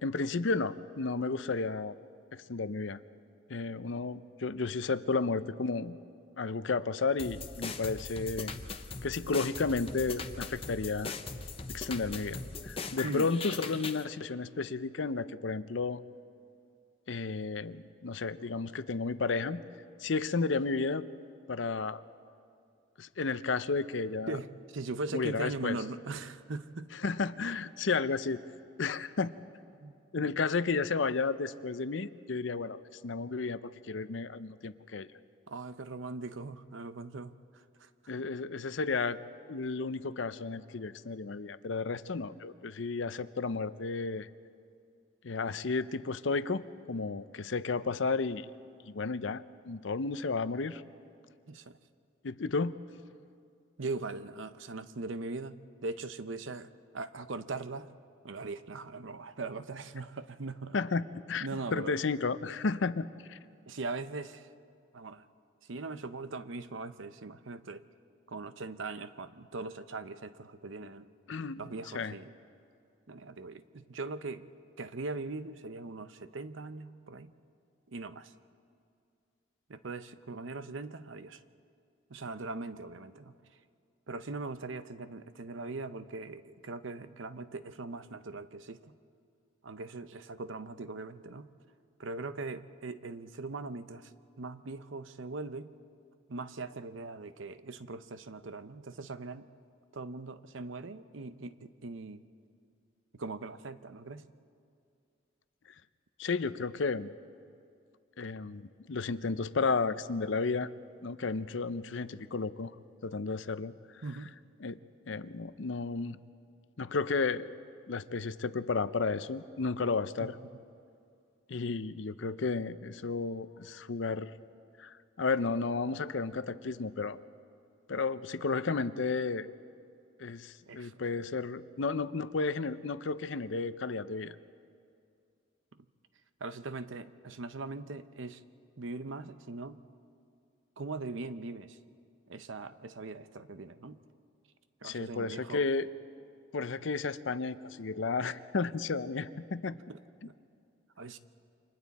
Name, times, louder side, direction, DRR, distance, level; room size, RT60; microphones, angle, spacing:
voice 1, 0.0-1.9 2.3-3.0 3.5-6.0 6.4-8.5 9.0-11.1 11.7-16.0 17.1-19.6 20.0-21.1 21.5-22.0 23.0-24.4 25.1-25.8 26.9-28.4 28.8-29.3 30.1-33.6 33.9-35.1 38.1-39.2 39.5-44.3 45.2-48.5 48.9-50.8 52.2-52.7 60.7-63.4 71.3-72.1 106.2-107.1 108.2-110.7 111.0-112.7 113.0-113.7 114.6-114.8 115.1-116.2 116.8-117.5 117.9-120.3 121.5-124.3 124.8-127.2 127.9-129.5 130.2-134.3 144.8-145.9 146.5-149.8, left 4 dB, 75° left, 14 dB, 0.6 m, -32 dB
sound 1, 7.2-14.0, left 4 dB, 30° left, 0.8 m, -40 dB
voice 2, 24.7-26.9 29.8-30.3 35.5-37.3 37.8-37.9 51.5-51.8 53.8-56.7 56.9-57.9 58.2-60.8 61.4-62.0 63.7-64.5 64.9-65.2 65.7-67.8 68.3-71.1 71.6-72.3 73.1-74.5 74.8-77.3 77.9-78.3 79.7-81.4 82.1-83.3 84.1-89.0 89.6-91.5 92.0-94.1 94.4-95.7 96.3-99.5 99.9-102.2 103.1-104.3 114.0-114.3 120.2-120.3 130.7-130.9 135.7-135.8 136.4-138.4 138.8-139.8 140.8-141.8 142.3-144.0 144.8-145.6 149.9-150.0 150.3-150.4 151.0-151.2, right 3 dB, 80° right, 12 dB, 0.8 m, -40 dB
29.5 x 25.5 x 4.2 m, 2.4 s
head